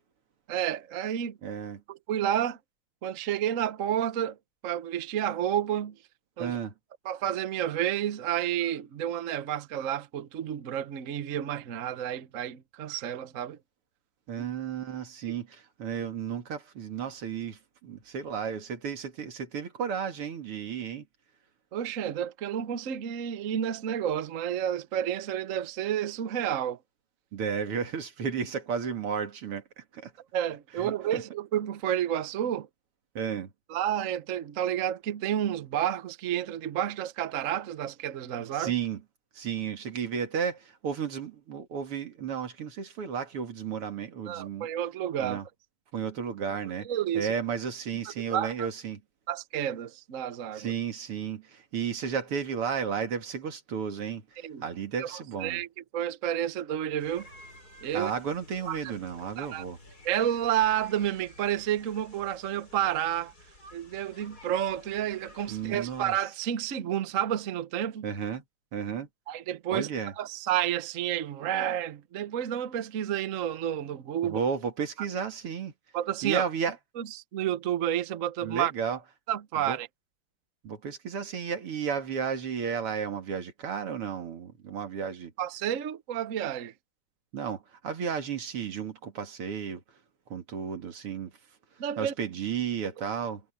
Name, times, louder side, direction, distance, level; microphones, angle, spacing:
voice 1, 0.5-1.4 1.9-2.6 3.0-4.4 4.6-6.0 6.4-6.5 7.0-13.6 15.3-15.4 21.7-26.8 30.3-32.7 33.7-38.7 44.3-45.4 46.8-47.3 48.3-48.7 49.3-50.7 54.4-54.6 55.0-55.7 55.9-57.3 57.8-58.1 58.7-58.8 59.4-59.7 60.0-63.3 63.7-68.1 69.3-69.9 70.2-74.4 75.9-76.5 77.0-78.7 79.3-79.9 85.4-86.7 91.8-92.1, right 10 dB, 50° right, 1.0 m, -30 dB
voice 2, 1.4-1.8 6.4-6.7 14.3-21.1 27.3-30.1 30.8-30.9 33.1-33.5 38.5-39.0 39.3-44.7 45.2-45.4 45.9-46.9 47.1-49.0 50.5-55.6 57.9-59.8 65.5-66.2 68.0-68.4 68.7-69.1 69.7-70.1 74.2-75.7 76.2-76.8 78.4-79.0 79.6-79.8 80.6-85.3 87.3-89.8 90.3-91.3 92.0-93.4, right 7 dB, 85° right, 3.0 m, -33 dB
sound 1, 57.0-66.2, left 1 dB, 40° left, 5.8 m, -52 dB
omnidirectional pair, 2.4 m